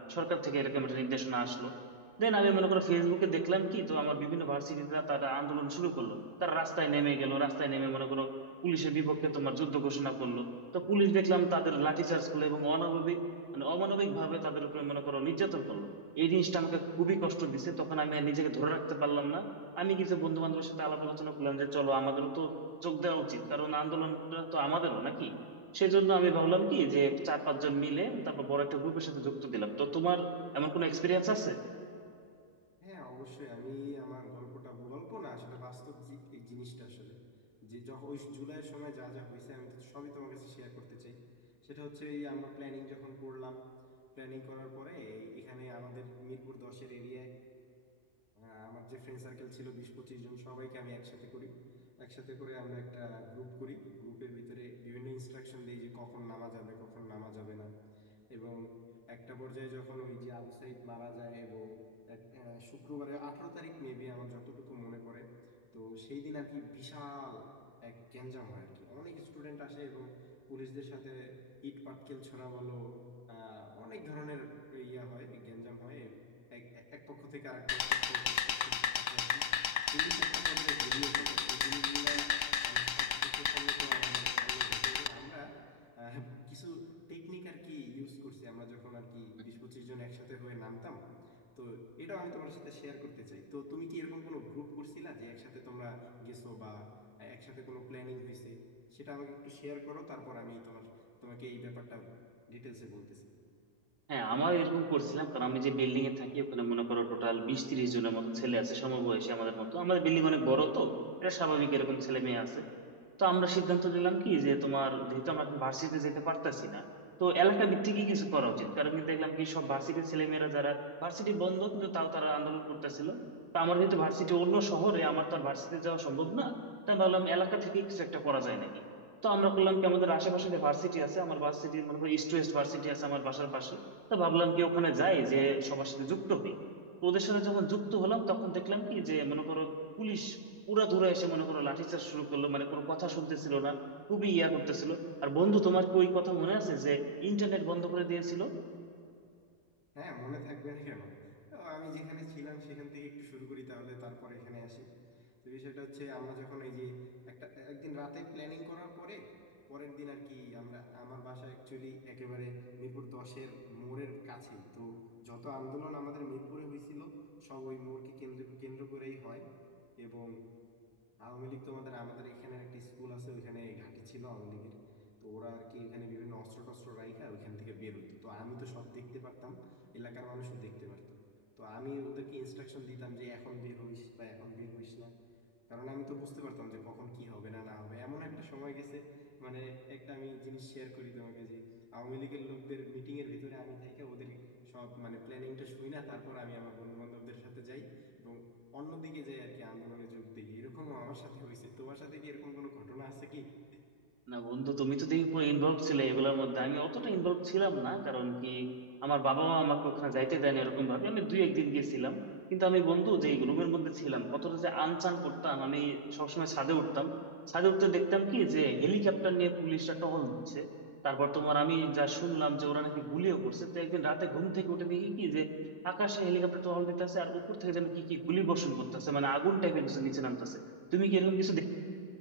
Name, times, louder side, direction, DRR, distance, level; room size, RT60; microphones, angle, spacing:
voice 1, 0.1-1.7 2.2-8.3 8.6-10.5 10.7-13.2 13.5-15.9 16.2-19.4 19.8-22.5 22.8-25.3 25.7-30.3 30.5-31.6 104.1-110.9 111.2-112.6 113.2-116.8 117.2-123.2 123.5-126.5 126.9-128.7 129.2-133.8 134.1-136.5 137.0-139.7 140.0-143.8 144.1-148.5 204.3-208.7 209.0-212.2 212.5-217.1 217.5-220.7 221.0-225.5 225.8-230.6 230.9-231.6, right 4 dB, 60° right, 4 dB, 2.1 m, -31 dB
voice 2, 32.8-37.2 37.6-41.2 41.6-43.7 44.1-47.4 48.3-51.6 52.0-58.8 59.1-65.3 65.7-67.5 67.8-70.2 70.5-73.0 73.3-76.2 76.5-82.3 82.7-85.6 86.0-96.9 97.2-100.9 101.2-102.1 102.5-103.2 149.9-151.1 151.5-154.9 155.2-159.3 159.7-169.5 170.0-170.5 171.2-174.8 175.2-181.0 181.6-185.2 185.7-203.5, left 1 dB, 90° left, -1 dB, 3.4 m, -47 dB
sound 1, 77.7-85.1, left 8 dB, 60° left, 1.1 m, -33 dB
25.0 x 24.5 x 6.9 m, 2.3 s
omnidirectional pair, 1.6 m